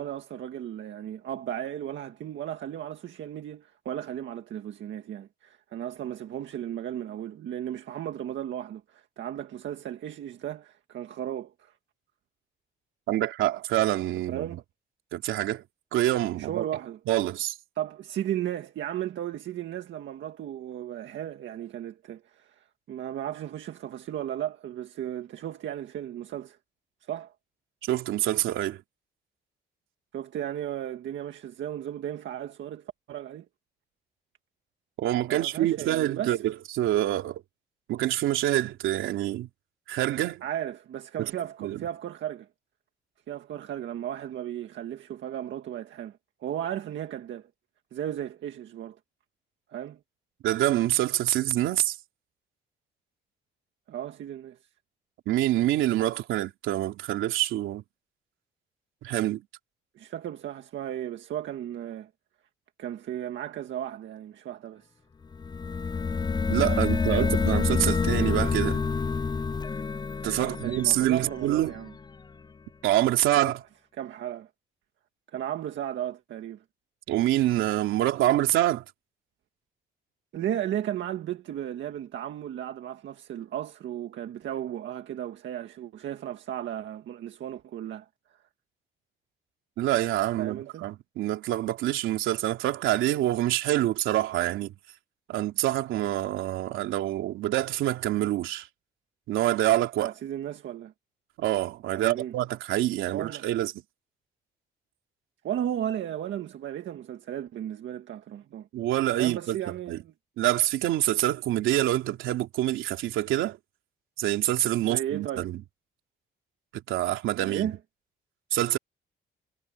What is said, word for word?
انا اصلا راجل يعني اب عاقل، ولا هتيم ولا اخليهم على السوشيال ميديا ولا اخليهم على التلفزيونات يعني. انا اصلا ما سيبهمش للمجال من اوله، لان مش محمد رمضان لوحده. انت عندك مسلسل ايش ايش ده كان خراب. عندك حق فعلا. انت فاهم؟ كان في حاجات قيم مش هو لوحده. خالص. طب سيد الناس يا عم، انت قول لي سيد الناس لما مراته ح- يعني كانت، ما ما اعرفش نخش في تفاصيل ولا لا، بس انت شفت يعني الفيلم المسلسل، صح؟ شفت مسلسل ايه؟ شفت يعني الدنيا ماشيه ازاي ونظامه، ده ينفع عيل صغير يتفرج عليه؟ هو ما فما كانش فيه فيهاش يعني مشاهد، بس. بس آه، ما كانش فيه مشاهد يعني خارجة. عارف، بس كان بس في افكار، في افكار خارجه. في افكار خارجه لما واحد ما بيخلفش وفجاه مراته بقت حامل وهو عارف ان هي كدابه، زيه زي في ايش ايش برضه. فاهم؟ ده ده مسلسل سيد الناس. اه سيد الناس. مين مين اللي مراته كانت ما بتخلفش وحمل؟ مش فاكر بصراحه اسمها ايه، بس هو كان، كان في معاه كذا واحده يعني، مش واحده بس. لا انت قصدك على مسلسل تاني بقى كده. انت اتفرجت على مسلسل ايه؟ ما سيد كلها الناس في رمضان يا كله عم. بتاع عمرو سعد؟ كام حلقه؟ كان عمرو سعد اه تقريبا. ومين آه، مرات عمرو سعد؟ ليه ليه كان معاه البت ب- اللي هي بنت عمه اللي قاعده معاه في نفس القصر، وكانت بتاعه بقها كده وسايع- وشايفه نفسها على نسوانه كلها. لا يا عم فاهم انت؟ بقى، ما تلخبطليش المسلسل، انا اتفرجت عليه هو مش حلو بصراحة يعني. انصحك ما لو بدأت فيه ما تكملوش، ان هو هيضيع لك بتاع وقت. سيد الناس ولا؟ اه هيضيع لك امم. وقتك حقيقي يعني، هو ملوش ما اي لازمة. ولا هو ولا ولا المسلسلات، بقية المسلسلات بالنسبة لي بتاعت رمضان. ولا اي فاهم؟ بس مسلسل حقيقي. يعني. لا بس في كام مسلسلات كوميدية لو انت بتحب الكوميدي خفيفة كده، زي مسلسل زي النص ايه طيب؟ مثلا بتاع احمد امين. الايه؟ مسلسل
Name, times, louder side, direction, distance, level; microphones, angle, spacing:
voice 1, 0.0-11.7 14.3-14.6 16.3-17.0 17.8-26.6 27.1-27.3 30.1-33.5 35.3-36.4 40.4-42.5 43.3-47.5 47.9-49.0 49.7-50.0 53.9-54.6 60.0-62.1 62.8-64.9 66.7-67.4 70.4-71.9 73.4-73.6 74.0-74.5 75.3-76.6 80.3-88.4 90.4-90.8 100.0-100.9 101.9-102.3 103.1-103.5 105.4-108.7 109.2-110.1 114.8-115.5 117.4-117.8, right 11 dB, 70° right, 1.8 m, -35 dB
voice 2, 13.1-14.6 15.1-15.6 15.9-16.7 17.1-17.6 27.8-28.8 35.0-37.4 37.9-39.5 39.9-40.4 41.2-41.3 41.6-41.8 50.4-52.0 55.3-57.8 59.0-59.4 66.5-68.8 70.2-71.7 72.8-73.5 77.1-78.8 89.8-94.7 95.3-98.7 99.3-100.1 101.4-103.7 108.7-109.6 109.9-110.0 110.4-113.6 114.2-115.6 116.9-117.7 118.5-118.8, right 14 dB, 90° right, 3.0 m, -26 dB
sound 1, 65.3-72.0, left 5 dB, 20° left, 0.5 m, -28 dB
cardioid pair, 90°, 20 cm